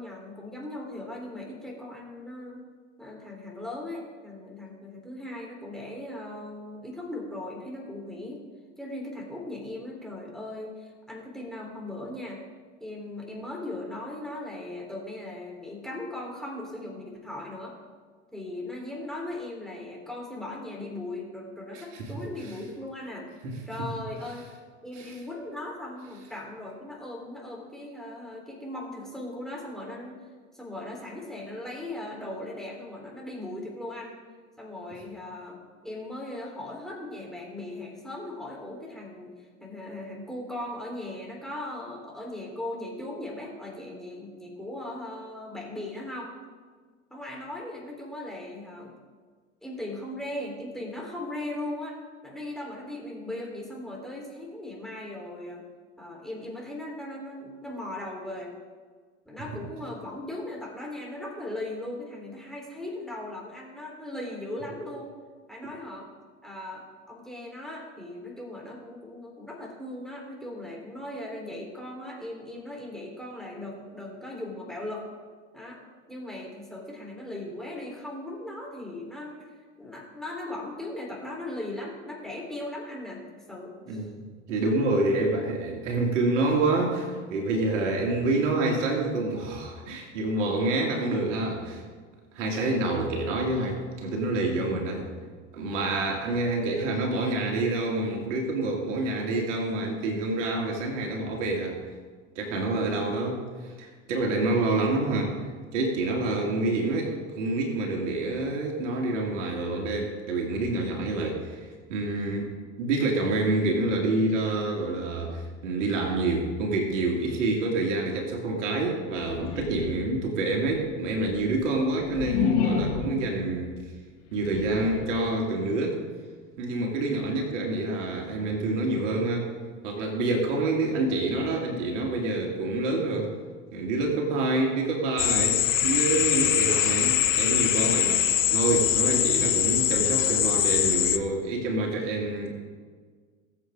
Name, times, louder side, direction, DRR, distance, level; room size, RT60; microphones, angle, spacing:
voice 1, 0.0-2.6 3.0-8.4 8.8-12.4 12.8-17.8 18.3-23.3 23.7-24.5 24.8-30.2 30.5-34.1 34.6-35.6 35.8-46.3 47.1-49.0 49.6-55.6 56.0-58.5 59.3-65.1 65.5-66.1 66.4-75.1 75.5-75.8 76.1-84.0 85.0-85.2, left 1 dB, ahead, -2 dB, 4.1 m, -38 dB
voice 2, 23.4-23.9 25.0-25.1 83.9-84.2 84.5-91.8 92.3-95.1 95.5-101.8 102.4-105.3 105.7-112.5 112.8-123.8 124.3-126.0 126.6-129.5 129.8-133.3 133.7-142.5, right 2 dB, 70° right, 1 dB, 2.5 m, -27 dB
sound 1, 119.1-120.2 120.8-123.2 124.2-125.2, left 6 dB, 70° left, 2.4 m, -30 dB
sound 2, 135.2-141.2, left 10 dB, 90° left, 0.7 m, -23 dB
20.5 x 7.8 x 3.8 m, 1.5 s
hypercardioid pair, 80°, 38 cm